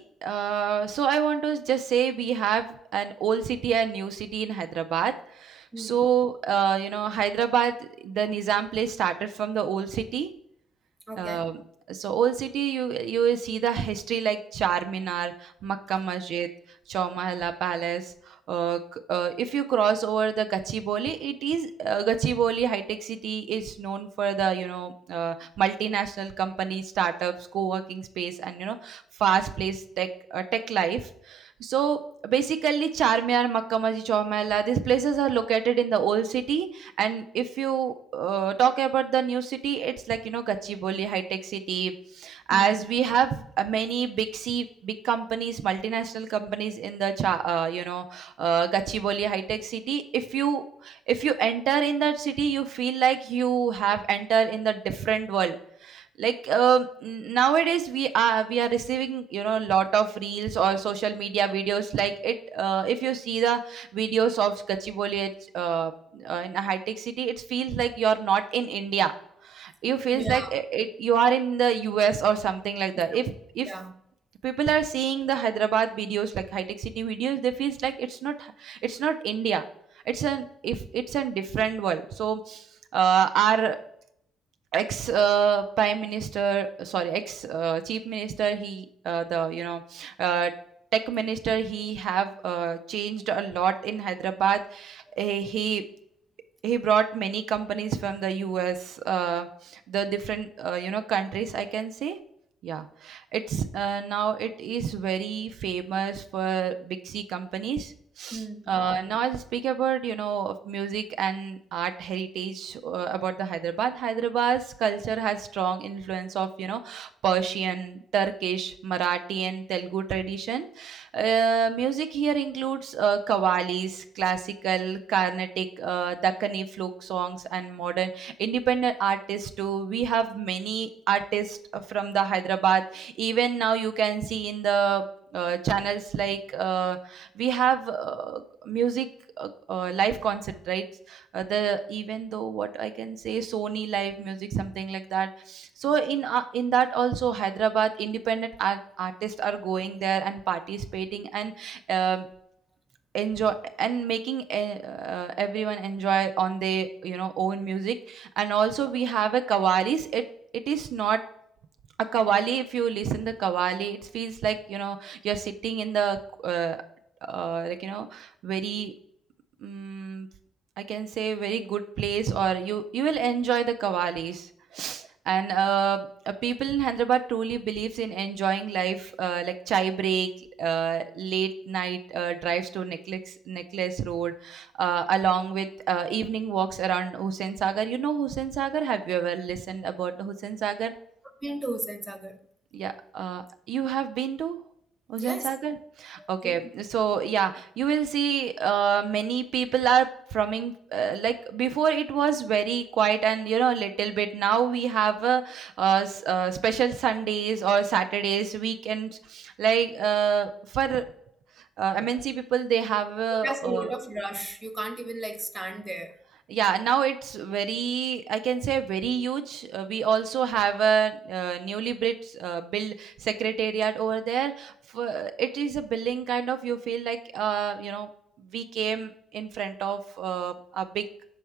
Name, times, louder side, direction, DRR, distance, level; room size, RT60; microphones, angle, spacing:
voice 1, 0.2-10.3 11.2-11.6 11.9-16.5 16.9-55.6 55.8-69.1 69.4-73.7 74.4-79.6 80.1-82.7 82.9-83.8 84.7-90.5 90.9-95.8 96.6-102.2 102.6-135.0 135.3-139.1 139.4-152.3 153.1-160.2 160.5-161.2 162.1-166.8 167.2-168.9 169.6-170.3 170.8-180.3 180.6-190.9 192.7-193.4 193.7-194.6 195.1-211.0 211.8-213.9 216.5-228.1 228.5-231.1, right 8 dB, 80° right, 8 dB, 0.4 m, -27 dB
voice 2, 11.1-11.4 42.5-42.8 70.1-70.5 73.7-73.9 95.1-95.2 108.3-108.8 191.4-192.4 195.2-195.5 196.2-196.7 213.4-216.1, right 2 dB, 15° right, 5 dB, 0.8 m, -34 dB
6.5 x 3.5 x 4.2 m, 0.69 s
cardioid pair, 90°, 0 cm